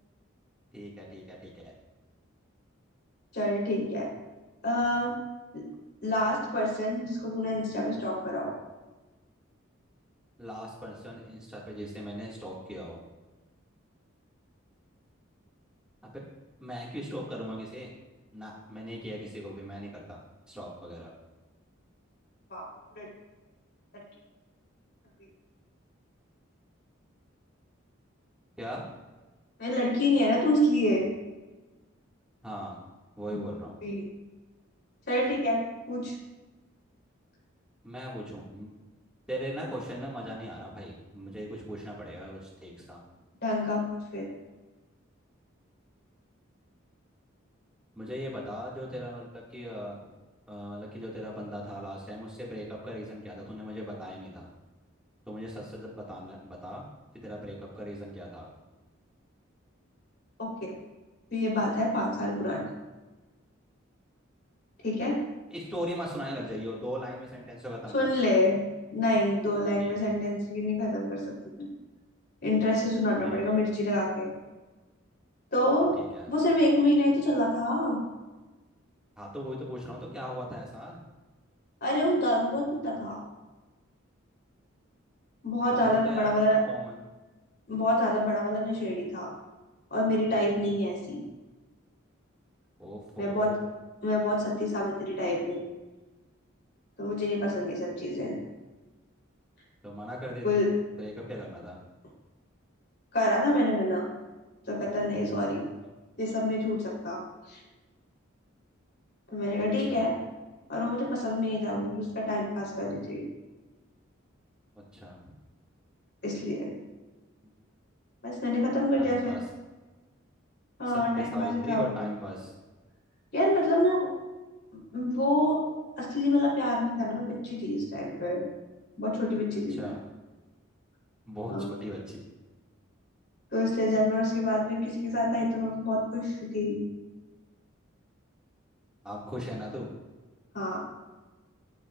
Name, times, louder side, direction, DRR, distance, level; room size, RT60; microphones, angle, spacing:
voice 1, 0.7-1.5 10.4-13.0 16.0-16.1 16.6-17.9 18.3-20.2 20.5-21.1 28.6-28.8 32.4-32.8 33.2-33.7 37.8-38.7 39.3-43.0 48.0-50.0 50.5-54.5 55.3-56.8 57.2-58.5 65.5-68.0 69.8-70.1 73.2-73.5 75.9-76.3 79.2-81.0 85.7-86.4 86.7-87.0 92.8-93.6 99.8-100.6 100.9-101.8 105.8-105.9 109.8-110.0 111.8-111.9 114.9-115.2 119.0-119.4 120.9-122.5 129.8-130.0 131.3-132.2 139.0-139.9, equal, 5° right, -6 dB, 2.1 m, -39 dB
voice 2, 3.3-4.1 4.6-5.2 5.5-5.7 6.0-8.5 22.5-22.6 23.0-23.1 29.6-31.1 33.8-34.1 35.1-35.6 35.9-36.1 43.4-44.3 60.4-60.8 61.3-62.6 64.8-65.2 67.9-68.6 68.9-71.2 71.6-71.7 72.4-74.3 75.5-76.0 76.3-78.0 81.8-83.2 85.4-86.6 87.7-89.3 89.9-91.2 93.2-93.5 94.0-95.6 97.0-98.4 100.4-100.7 103.1-104.1 104.7-105.6 106.2-107.2 107.5-107.6 109.3-110.2 110.7-113.2 116.2-116.7 118.2-119.4 120.8-122.0 123.3-124.1 124.7-125.6 126.0-128.4 129.0-129.9 131.5-131.7 133.5-136.8 140.5-140.8, left 1 dB, 50° left, -2 dB, 3.7 m, -27 dB
19.5 x 8.4 x 2.5 m, 1.2 s
head